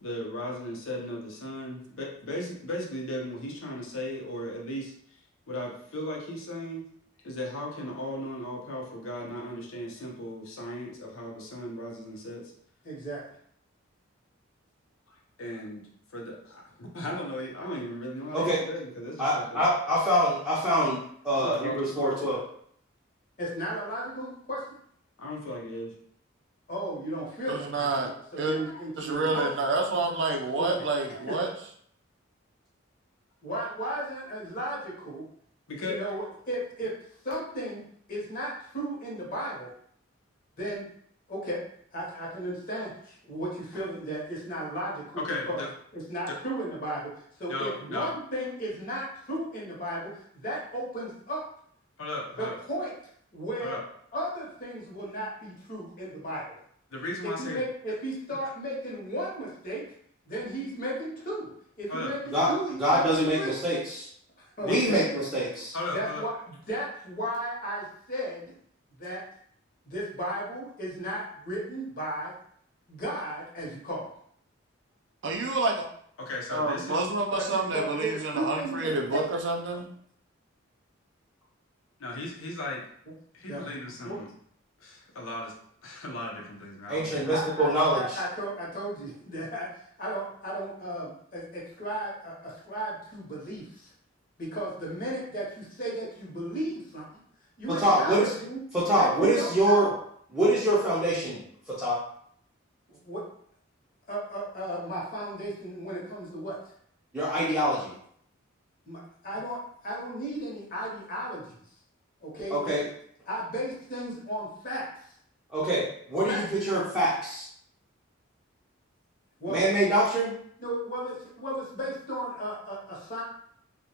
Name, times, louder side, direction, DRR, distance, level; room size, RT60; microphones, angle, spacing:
voice 1, 0.0-4.9 5.5-6.8 7.2-12.5 15.1-19.6 21.3-22.3 25.2-25.9 28.0-28.8 30.3-30.4 31.1-31.3 35.7-36.0 45.2-45.7 46.3-46.4 47.5-48.1 52.0-52.6 53.6-53.8 56.9-57.6 61.9-62.1 64.6-64.8 65.7-66.2 76.2-77.1 82.0-82.8 83.3-84.3 84.8-85.5 85.8-87.4, left 1 dB, 85° left, -1 dB, 0.6 m, -36 dB
voice 2, 12.8-13.2 23.4-24.6 26.7-29.5 30.6-30.7 31.3-31.4 33.4-35.2 35.8-36.9 37.2-39.7 40.6-40.9 41.3-41.6 41.9-45.2 45.5-45.6 45.9-47.1 47.4-51.4 52.4-52.9 53.3-53.8 54.1-56.6 57.2-59.8 60.3-61.5 61.8-63.6 64.6-65.0 65.9-68.5 69.0-69.2 69.9-72.3 72.9-74.1 77.3-79.3 83.5-83.7 84.0-84.2 87.3-89.7 90.0-93.9 94.4-97.2 97.6-98.6 98.9-100.0 102.9-103.2 104.1-106.6 108.9-111.7 112.2-112.7 113.3-114.9 116.3-116.5 119.4-119.6 120.6-123.2, right 1 dB, 40° left, -4 dB, 0.8 m, -35 dB
voice 3, 19.2-21.0 21.2-22.4 62.3-62.5 62.8-64.1 64.7-65.7 86.9-88.2 97.7-98.3 98.7-99.9 100.3-101.4 101.7-102.0 107.1-107.9 112.5-112.8 115.5-117.5 119.5-120.3, right 1 dB, 5° right, -11 dB, 0.5 m, -25 dB
voice 4, 27.5-28.1 28.4-28.6 29.0-31.5 75.2-75.9 76.5-79.9, right 2 dB, 60° right, 2 dB, 0.4 m, -28 dB
2.3 x 2.1 x 2.8 m, 0.64 s
head